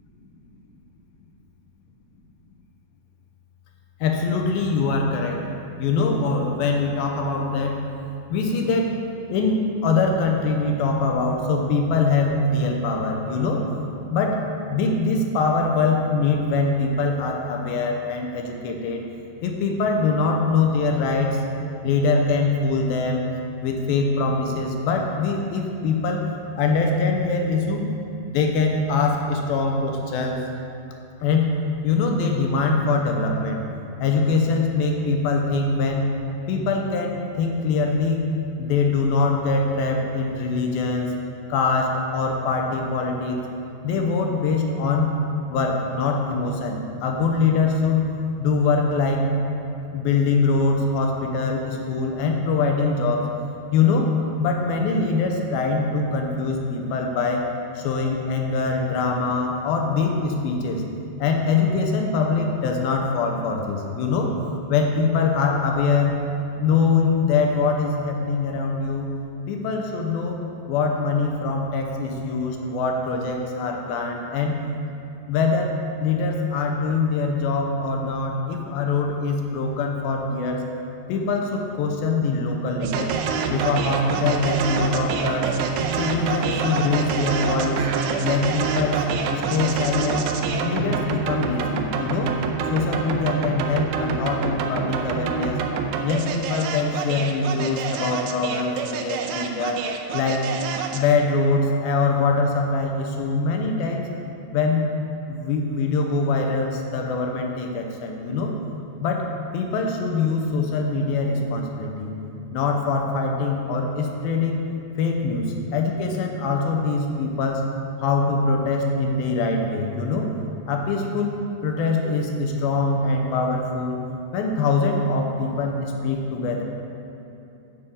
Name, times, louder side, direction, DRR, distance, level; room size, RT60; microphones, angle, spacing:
voice 1, 4.0-5.5 5.8-7.9 8.3-9.0 9.3-13.7 14.1-14.4 14.7-19.0 19.4-21.4 21.8-23.3 23.6-26.2 26.6-27.8 28.3-30.4 31.2-31.5 31.8-33.6 34.0-36.1 36.5-38.2 38.6-41.1 41.5-43.4 43.8-45.2 45.5-48.0 48.4-49.4 49.9-53.3 53.7-54.1 54.4-57.5 57.8-60.8 61.2-64.3 64.7-66.2 66.6-69.1 69.5-70.4 70.7-74.6 75.3-75.7 76.0-80.6 81.1-83.1 83.5-85.5 86.0-87.9 88.2-89.0 89.3-90.3 90.6-92.4 92.7-95.6 96.0-99.8 100.1-100.5 100.9-104.1 104.5-104.9 105.3-108.5 109.0-112.1 112.5-114.6 115.0-117.7 118.0-120.3 120.7-121.3 121.6-124.0 124.3-126.6, left 4 dB, 75° left, 2 dB, 2.3 m, -23 dB
sound 1, 82.8-101.1, right 5 dB, 90° right, 2.8 m, -26 dB
9.7 x 5.2 x 7.2 m, 2.8 s
omnidirectional pair, 4.8 m